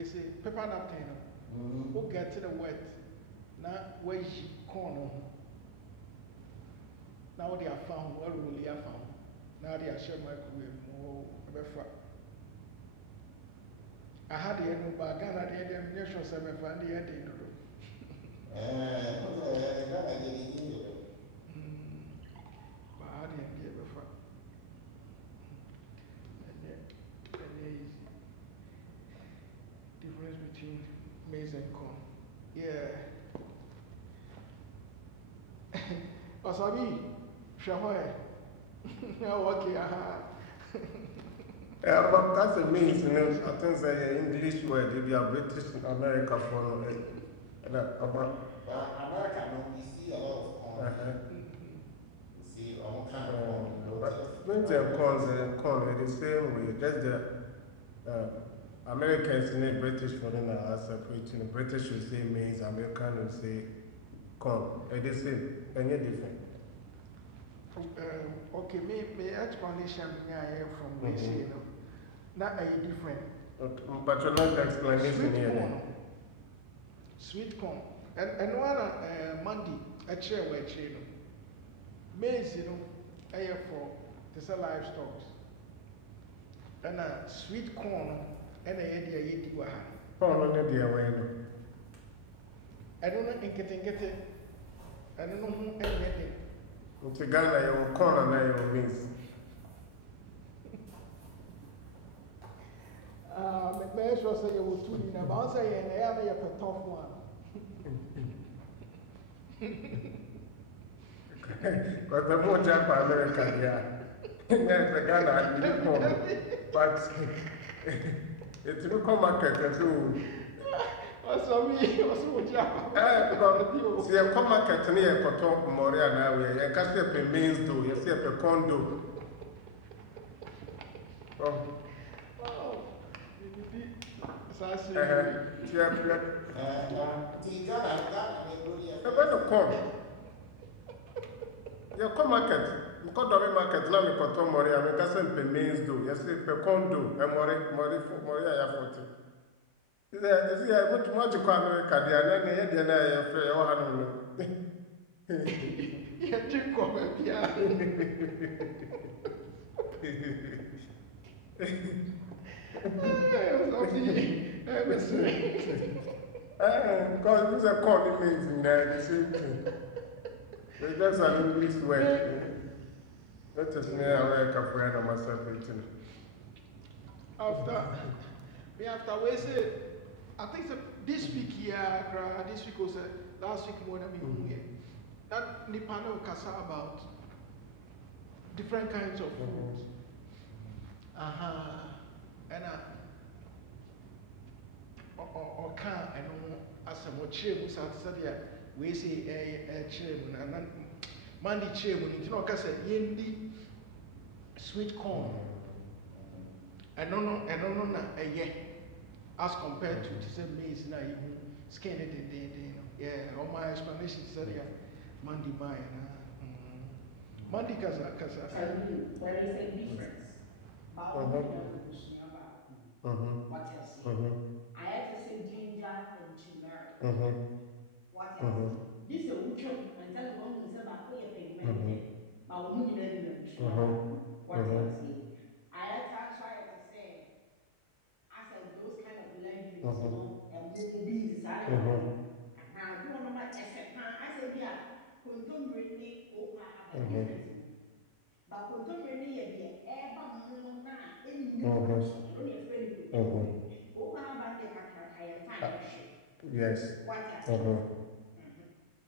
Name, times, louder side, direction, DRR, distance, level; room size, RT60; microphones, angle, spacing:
voice 1, 0.0-18.6 19.0-19.3 21.0-41.9 43.0-43.4 44.1-44.8 45.7-46.0 46.4-48.7 49.9-50.1 50.9-52.9 56.5-56.9 57.6-59.0 59.8-64.5 64.9-66.1 66.4-74.1 74.4-74.5 75.0-90.2 91.4-97.3 99.0-111.7 112.6-113.7 114.2-114.5 115.4-116.8 117.1-119.0 120.1-124.1 127.7-128.6 128.9-136.2 136.8-137.1 139.7-139.8 140.1-142.2 143.1-143.2 155.5-157.8 158.5-161.6 162.1-166.7 167.1-167.2 168.9-174.3 175.3-218.5 220.5-221.0 221.6-222.1, right 5 dB, 75° right, 5 dB, 1.0 m, -39 dB
voice 2, 1.5-1.9 18.5-21.0 48.7-51.1 52.3-54.3 54.6-55.0 55.4-55.6 136.5-139.5 172.0-172.6 173.9-174.3 190.4-190.8 206.1-206.5 217.3-217.7, left 1 dB, 35° left, -6 dB, 0.5 m, -37 dB
voice 3, 41.8-47.0 47.6-48.3 50.8-51.2 53.3-54.1 54.4-57.2 58.1-58.4 58.9-63.6 64.4-65.4 65.7-66.3 71.0-71.4 73.6-75.7 90.2-91.3 97.0-98.9 104.9-105.4 107.8-108.3 111.3-113.8 114.5-116.1 116.7-117.3 117.8-118.1 118.6-120.2 120.6-120.7 123.0-123.6 124.1-128.8 131.4-131.6 134.9-135.3 135.7-136.2 139.0-139.7 142.0-142.6 143.0-149.0 150.1-154.5 155.3-155.7 157.6-158.3 160.0-160.6 161.6-162.0 162.8-163.2 163.8-164.2 164.9-165.3 165.7-165.8 166.6-169.5 170.8-172.4 173.5-175.8 177.5-177.9 184.2-184.5 189.4-189.7 205.1-205.8 209.9-210.0 214.4-214.6 221.1-221.4 223.0-223.4 224.0-224.4 227.0-227.4 228.4-228.7 231.6-232.0 233.6-233.9 234.5-234.8 239.8-240.1 241.7-242.0 246.9-247.3 251.6-252.0 253.1-253.5 255.6-255.7 256.4-256.9 257.5-257.8, left 6 dB, 85° left, 5 dB, 1.3 m, -29 dB
sound 1, 87.1-106.2, left 1 dB, 40° right, 1.0 m, -50 dB
voice 4, 218.5-220.3 220.9-222.9 223.5-224.2 224.7-226.9 228.1-232.0 232.5-235.4 235.7-237.2 238.3-242.1 242.5-244.8 245.2-247.7 248.5-256.1 257.0-257.7 258.4-258.6, left 1 dB, 15° left, -5 dB, 1.2 m, -41 dB
6.0 x 3.3 x 4.8 m, 1.4 s
omnidirectional pair, 1.8 m